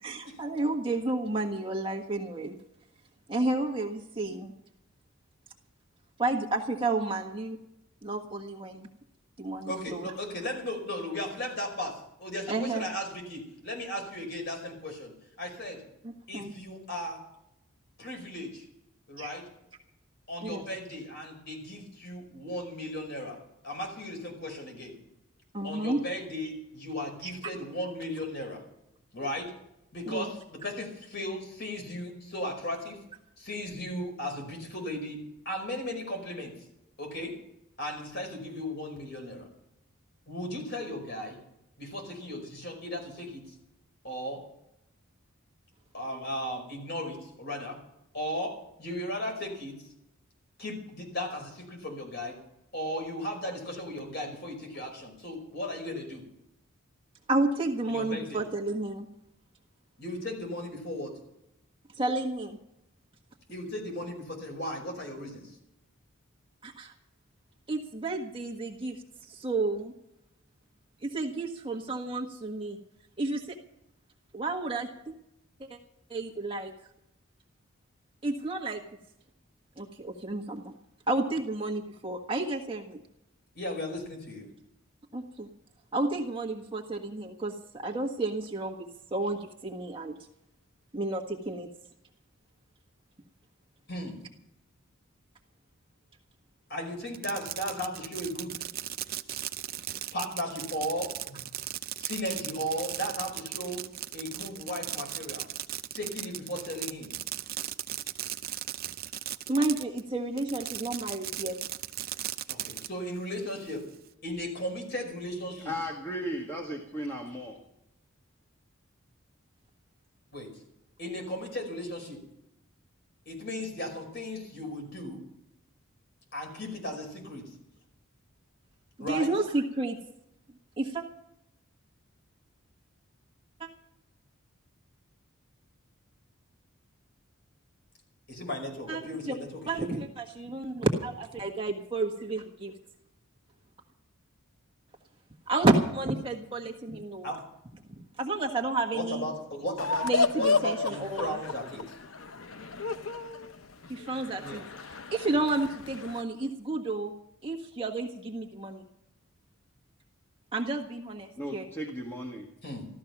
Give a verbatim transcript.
And I hope there is no woman in your life, anyways. And I hope they will say, why do African women live love only when the money okay, is low? No, okay, let me no, no, we have left that part. Oh, there's a uh-huh. question I asked Vicky. Let me ask you again that same question. I said, if you are privileged, right, on yes. your birthday and they gift you one million naira, I'm asking you the same question again. Mm-hmm. On your birthday, you are gifted one million naira, right? Because yes. the person feels, sees you so attractive, sees you as a beautiful lady, and many, many compliments, okay? And decides to give you one million naira. Would you tell your guy before taking your decision either to take it or um, um, ignore it, or rather, or you will rather take it, keep that as a secret from your guy, or you have that discussion with your guy before you take your action? So what are you going to do? I will take the money before telling him. You will take the money before what? Telling him. You will take the money before telling him. Why? What are your reasons? It's birthday is a gift, so it's a gift from someone to me. If you say, why would I say, like, it's not like it's, okay, okay, let me calm down. I would take the money before. Are you guys hearing me? Yeah, we are listening to you. Okay. I will take the money before telling him, because I don't see anything wrong with someone gifting me and me not taking it. Hmm. And you think that's that's how to show a good partnership or synergy, or that's how to show a good wife material, taking it before telling him? Mind you, it's a relationship, not marriage yet. Okay. So in relationship, in a committed relationship. I agree. That's a queen and more. Wait. In a committed relationship, it means there are some things you will do and keep it as a secret. Right? There is no secret. If I... Is it my network? Why do you network? Why do you think I should even know how after I die before receiving the gift? I will take money first before letting him know. Ah. As long as I don't have any what about, what about, negative intention or he frowns at it. If you don't want me to take the money, it's good though. If you are going to give me the money, I'm just being honest. No, here. Take the money. Hmm.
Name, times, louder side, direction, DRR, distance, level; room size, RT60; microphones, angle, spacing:
voice 1, 0.0-2.6 3.3-4.5 6.2-7.6 8.0-8.9 9.4-10.1 12.5-12.9 16.0-16.5 19.2-19.3 20.4-20.7 25.5-26.0 27.2-27.5 30.1-30.3 57.3-59.1 62.0-62.6 66.6-66.9 67.7-69.0 69.2-69.9 71.0-72.8 73.2-73.6 74.3-74.9 75.6-75.8 76.1-76.7 78.2-78.8 79.8-80.7 81.1-83.0 85.1-85.5 85.9-90.2 90.9-91.7 109.5-111.6 129.0-130.0 130.8-131.0 133.6-133.7 138.9-139.3 139.7-142.7 145.5-147.3 148.2-149.2 150.0-151.4 153.9-154.6 155.1-157.1 157.4-158.8 160.5-161.7, right 2 dB, 25° right, 0 dB, 1.5 m, -31 dB
voice 2, 9.7-15.8 16.3-17.2 18.0-18.7 19.1-19.5 20.3-23.4 23.6-25.0 25.6-28.6 29.1-29.5 29.9-33.0 33.4-36.5 37.0-37.4 37.8-39.5 40.3-41.4 41.8-43.5 44.0-44.4 45.9-47.8 48.1-48.5 48.8-49.9 50.6-52.3 52.7-56.2 57.9-58.4 60.0-61.1 63.5-65.6 83.5-84.5 93.9-94.2 96.7-98.5 100.1-101.5 102.0-103.8 104.1-105.5 105.9-107.1 112.5-113.8 114.2-115.7 120.3-120.5 121.0-122.2 123.3-125.2 126.3-127.4 129.0-129.3 138.3-140.0 147.2-147.4 148.9-150.0 150.3-152.0 154.4-154.7 162.6-162.9, left 1 dB, 50° left, 3 dB, 5.3 m, -36 dB
Fireworks, 97.1-110.0 110.4-112.9, right 12 dB, 45° right, 0.6 m, -37 dB
voice 3, 115.6-117.6 161.4-162.5, equal, 10° left, 0 dB, 1.7 m, -36 dB
sound 1, 149.8-156.2, left 4 dB, 75° left, 0.8 m, -31 dB
14.5 x 13.0 x 6.0 m, 0.82 s
head